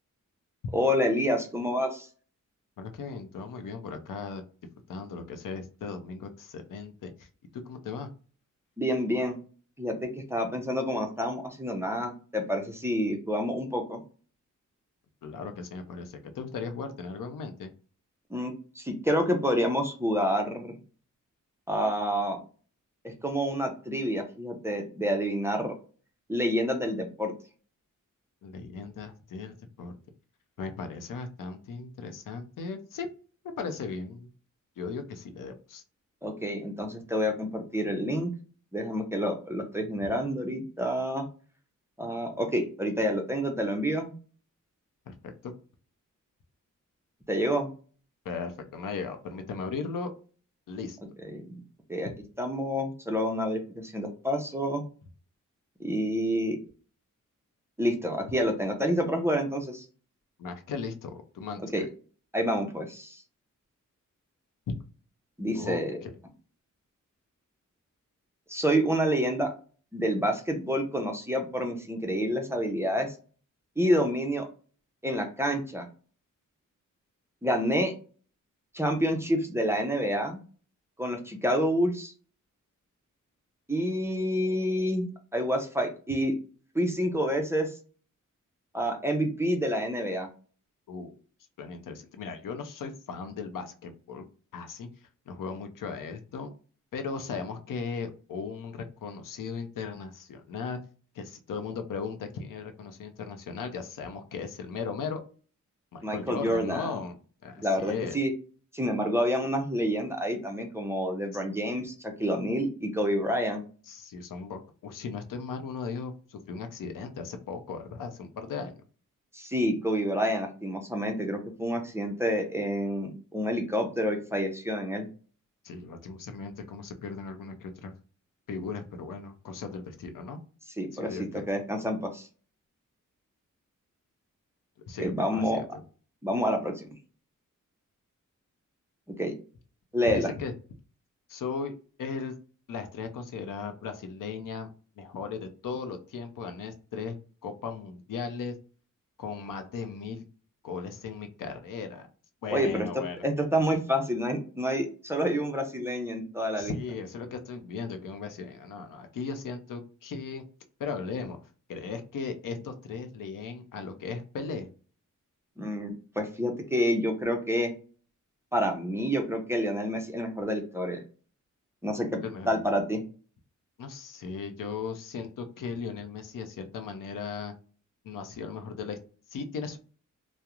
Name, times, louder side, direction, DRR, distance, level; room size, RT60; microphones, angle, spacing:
voice 1, 0.7-2.1 8.8-9.3 9.8-14.0 18.3-20.8 21.7-22.4 23.0-25.7 26.3-27.3 36.2-38.3 38.7-41.3 42.0-44.1 47.3-47.7 51.3-51.6 51.9-52.1 52.4-54.8 55.8-56.6 57.8-59.9 61.7-61.8 62.3-63.2 65.4-66.0 68.5-69.5 69.9-73.1 73.8-74.4 75.0-75.9 77.4-77.9 78.7-80.4 81.0-82.1 83.7-85.1 85.3-86.3 86.7-87.7 88.7-90.3 106.0-107.0 107.6-108.3 108.7-113.6 119.3-125.1 130.8-132.3 135.0-135.6 136.2-136.9 139.2-139.3 139.9-140.3 152.5-156.7 165.6-167.7 168.5-171.0 171.8-172.2 172.5-173.0, equal, 10° right, 3 dB, 0.4 m, -28 dB
voice 2, 2.8-4.4 4.9-7.3 7.7-8.1 15.2-17.7 28.4-29.9 30.6-33.1 33.6-34.3 34.8-35.8 45.1-45.5 48.2-50.1 50.7-51.0 60.4-61.9 64.7-64.8 65.5-66.1 90.9-91.2 91.6-94.2 94.5-94.9 95.3-96.5 96.9-100.8 101.1-105.2 105.9-107.1 107.4-108.2 111.3-111.4 113.9-118.8 125.6-127.9 128.5-130.4 130.9-131.5 134.9-135.8 140.1-140.5 141.3-141.7 142.0-142.3 142.7-144.7 145.0-147.2 147.4-148.6 149.2-150.2 150.6-152.0 152.4-153.2 156.6-160.4 160.8-161.4 161.7-164.7 172.2-172.5 173.8-177.5 178.0-179.0 179.3-179.8, left 5 dB, 90° left, 7 dB, 0.5 m, -37 dB
2.3 x 2.0 x 2.9 m, 0.38 s
wide cardioid pair, 140°, 32 cm